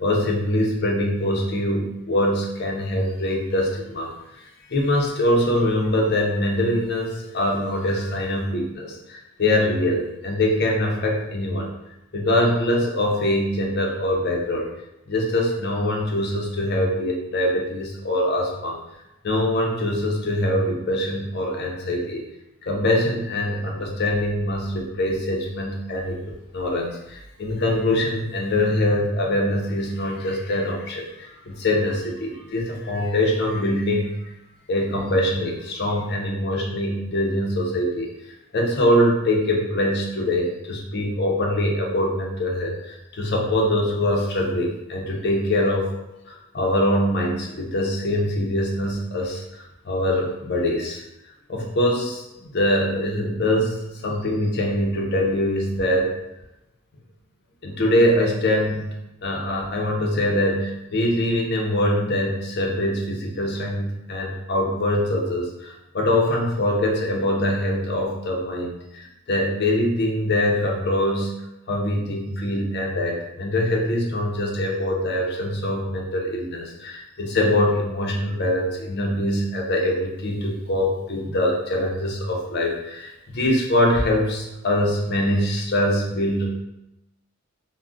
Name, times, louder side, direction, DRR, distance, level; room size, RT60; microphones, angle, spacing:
voice 1, 0.0-4.1 4.4-11.7 12.1-14.7 15.1-18.8 19.2-22.2 22.7-34.1 34.7-38.1 38.5-45.9 46.3-51.0 51.5-53.8 54.0-56.1 57.6-58.8 59.2-71.3 71.7-86.5, left 1 dB, 50° left, 0 dB, 0.5 m, -23 dB
2.3 x 2.1 x 3.6 m, 0.91 s
head